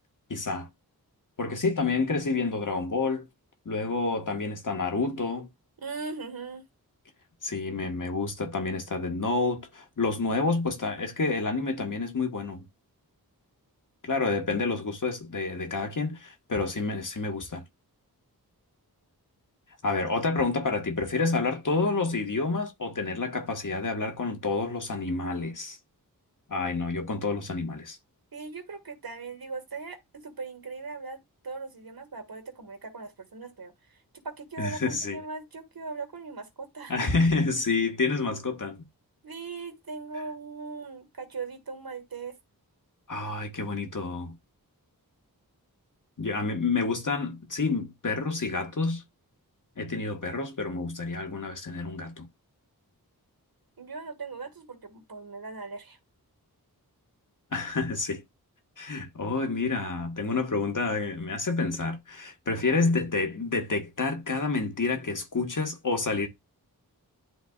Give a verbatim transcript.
quizá. Porque sí, también crecí viendo Dragon Ball. Luego también está Naruto. Mm, ujú. Sí, me, me gusta. También está The Note. Los nuevos, pues ta- es que el anime también es muy bueno. Claro, depende de los gustos de, de cada quien, pero sí me, sí me gusta. A ver, otra pregunta para ti. ¿Prefieres hablar todos los idiomas o tener la capacidad de hablar con todos los animales? Ay, no, yo con todos los animales. Sí, yo creo que también, digo, estaría súper increíble hablar todos los idiomas para poderte comunicar con las personas, pero yo para qué quiero hablar con nadie Sí. más, yo quiero hablar con mi mascota. Sí, tienes mascota. Sí, tengo un cachorrito, un maltés. Ay, qué bonito. Ya, a mí me gustan, sí, perros y gatos. He tenido perros, pero me gustaría alguna vez tener un gato. Yo no tengo gatos porque pues, me dan alergia. Sí. Oh, mira, tengo una pregunta que me hace pensar. ¿Prefieres dete- detectar cada mentira que escuchas o salir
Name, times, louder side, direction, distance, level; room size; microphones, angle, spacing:
voice 1, 0.3-0.7 1.4-3.3 3.7-5.5 7.4-12.7 14.0-17.6 19.8-25.8 26.5-28.0 34.6-35.2 36.9-38.8 43.1-44.4 46.2-49.0 49.8-52.3 57.5-58.2 58.8-66.3, left 3 dB, 55° left, 1.6 m, -29 dB
voice 2, 5.8-6.7 28.3-36.9 39.2-42.3 53.8-56.0 62.6-62.8, right 4 dB, 65° right, 1.8 m, -39 dB
11.5 x 3.9 x 2.4 m
wide cardioid pair, 80°, 38 cm